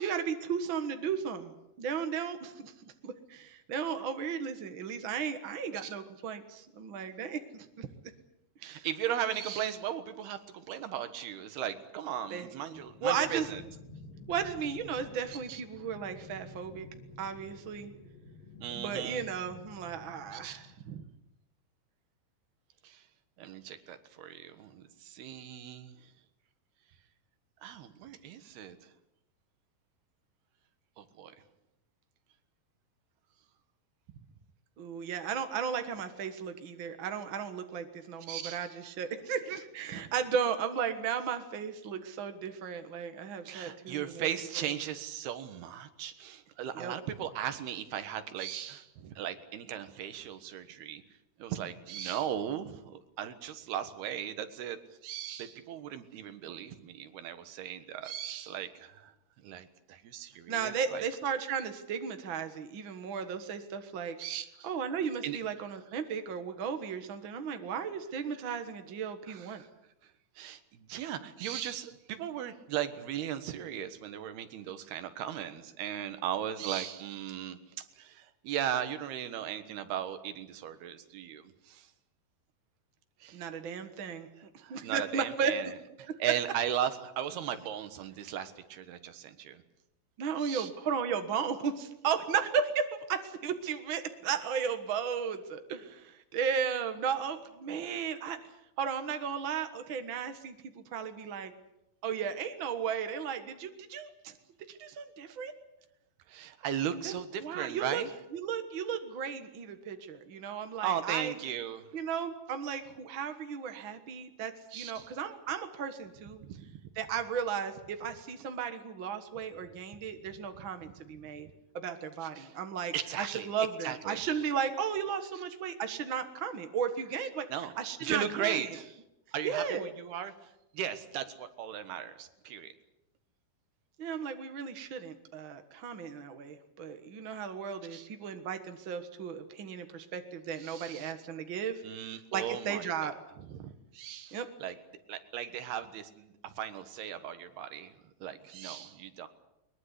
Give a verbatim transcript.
You got to be two something to do something. They don't. They don't. They don't over here. Listen. At least I ain't. I ain't got no complaints. I'm like, they. If you don't have any complaints, what will people have to complain about you? It's like, come on, Listen. mind your Well, mind your I just. business. Well, I just mean, you know, it's definitely people who are like fat phobic, obviously. But you Hmm. know, I'm like, ah, Let me check that for you. Let's see. Oh, where is it? Oh boy. ooh, yeah. I don't. I don't like how my face look either. I don't. I don't look like this no more. But I just should. I don't. I'm like now my face looks so different. Like I have Your tattoos and face everything. changes so much. A lo- a lot Yep. of people ask me if I had like like any kind of facial surgery. It was like, no, I just lost weight. That's it. But people wouldn't even believe me when I was saying that. It's like, like, are you Now serious? they Like, they start trying to stigmatize it even more. They'll say stuff like, "Oh, I know you must and be like on Ozempic or Wegovy or something." I'm like, "Why are you stigmatizing a G L P one?" yeah, you were just people were like really unserious when they were making those kind of comments, and I was like, mm, yeah, you don't really know anything about eating disorders, do you? Not a damn thing. Not a Not damn but- thing. And I lost. I was on my bones on this last picture that I just sent you. Not on your hold on your bones. Oh, not on your. I see what you meant. Not on your bones. Damn. No, oh, man. I hold on. I'm not gonna lie. Okay, now I see people probably be like, "Oh yeah, ain't no way." They like, "Did you? Did you? Did you do something different?" I look That's so wow. different, You look. right? You look. You look great in either picture. You know. I'm like Oh, I. thank you. You know. I'm like who, however you were happy. That's you know. Because I'm. I'm a person too that I've realized if I see somebody who lost weight or gained it, there's no comment to be made about their body. I'm like, I should Exactly, love them. I exactly. shouldn't be like, oh, you lost so much weight. I should not comment. Or if you gained weight, No, I should you not look great. comment. Are you happy Yeah. where you are? Yes, that's what all that matters. Period. Yeah, I'm like, we really shouldn't uh, comment in that way. But you know how the world is. People invite themselves to an opinion and perspective that nobody asked them to give, Mm, like it's oh their my job. god. Yep. Like, like, like they have this a final say about your body. Like, no, you don't.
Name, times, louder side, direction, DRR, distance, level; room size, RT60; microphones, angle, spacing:
voice 1, 0.0-7.9 8.6-8.9 12.3-13.5 14.3-16.9 17.2-17.9 18.7-21.1 34.8-44.7 46.7-46.9 60.5-64.2 64.6-69.6 83.3-84.3 84.7-85.5 90.2-98.4 98.8-101.5 102.0-104.3 104.7-105.5 107.0-107.1 107.4-108.0 108.3-111.4 111.9-116.4 116.9-121.5 121.7-128.7 129.4-129.9 134.0-141.8 142.3-143.1 144.3-144.5, right 7 dB, 60° right, 8 dB, 1.3 m, -35 dB
voice 2, 8.6-13.6 15.5-15.6 18.6-19.2 20.3-20.6 22.8-23.0 23.4-26.1 27.6-28.8 31.0-31.4 38.3-38.7 43.5-51.0 51.4-59.1 59.4-61.0 64.2-64.7 65.2-65.4 69.3-69.7 70.4-81.9 83.2-83.4 84.6-85.7 86.0-89.6 90.4-90.7 97.8-98.0 106.3-108.1 110.8-111.9 114.7-115.1 116.4-116.8 120.3-120.4 122.4-122.5 122.9-123.5 123.8-124.2 127.5-127.7 128.0-129.0 129.3-132.7 137.9-138.1 140.6-141.1 141.8-142.9 143.4-144.8 145.1-147.9 148.2-149.3, right 10 dB, 80° right, 10 dB, 3.4 m, -37 dB
sound 1, 12.7-20.7, left 2 dB, 65° left, 3.7 m, -50 dB
22.0 x 21.5 x 8.3 m, 0.86 s
omnidirectional pair, 4.5 m